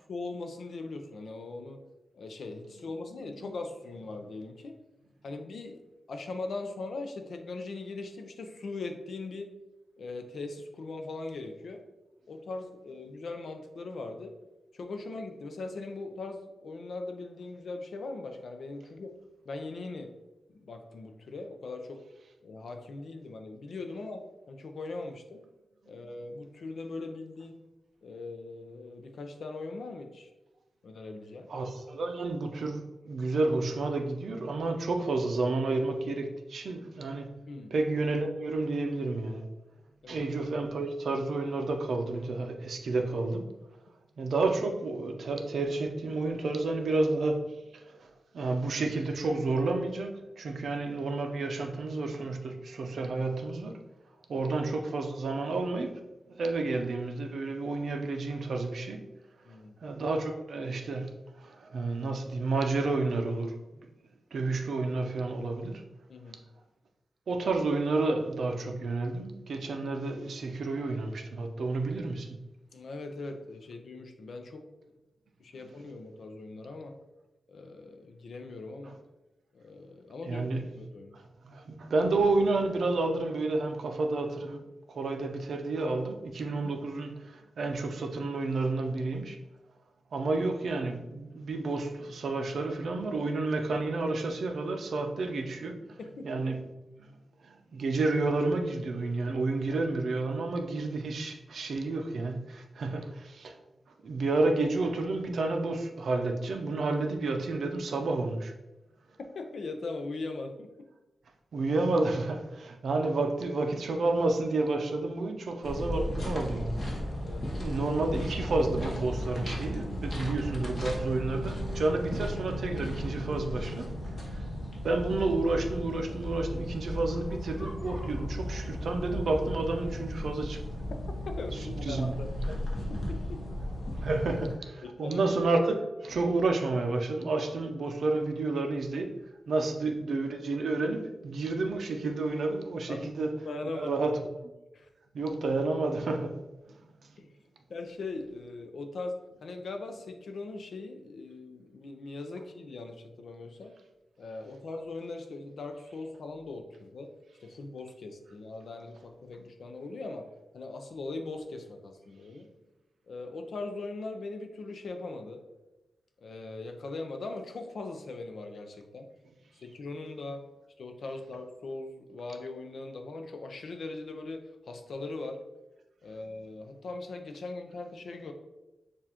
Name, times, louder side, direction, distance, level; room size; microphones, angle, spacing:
voice 1, 0.0-1.8 2.1-4.8 5.2-5.8 6.1-9.5 10.0-11.8 12.3-14.3 14.7-19.1 19.5-20.1 20.5-22.0 22.4-24.2 24.5-25.4 25.9-27.6 28.0-30.3 30.8-31.5 37.5-37.7 40.0-40.2 54.3-54.5 59.4-59.8 66.1-66.4 72.7-74.6 75.4-76.9 77.5-79.0 79.5-80.4 80.8-81.2 86.5-86.6 96.0-96.4 109.3-110.7 117.2-117.5 120.1-120.2 131.3-132.6 132.9-133.4 134.8-135.2 139.6-139.7 142.9-143.1 143.5-144.1 144.7-144.9 147.2-147.3 147.7-153.7 154.2-157.1 157.4-160.2 160.5-162.5 163.1-165.4 166.2-169.1 169.6-170.4 170.8-175.4 176.0-178.3, left 3 dB, 65° left, 0.5 m, -40 dB
voice 2, 31.5-37.4 37.7-39.4 40.1-43.5 44.2-47.4 47.7-48.1 48.3-53.8 54.3-56.0 56.3-59.1 59.8-63.6 64.3-65.8 67.3-72.4 78.9-79.0 80.2-80.7 81.4-89.4 90.1-95.9 96.2-96.7 97.0-97.1 97.4-103.6 104.0-108.5 111.5-116.8 117.6-123.9 124.3-124.4 124.8-130.6 131.8-132.2 134.0-139.2 139.5-143.3 143.8-144.2 145.1-146.9, right 3 dB, 70° right, 0.5 m, -30 dB
sound 1, 115.6-134.5, left 1 dB, 40° left, 0.9 m, -35 dB
6.9 x 2.4 x 2.9 m
wide cardioid pair, 150°, 0 cm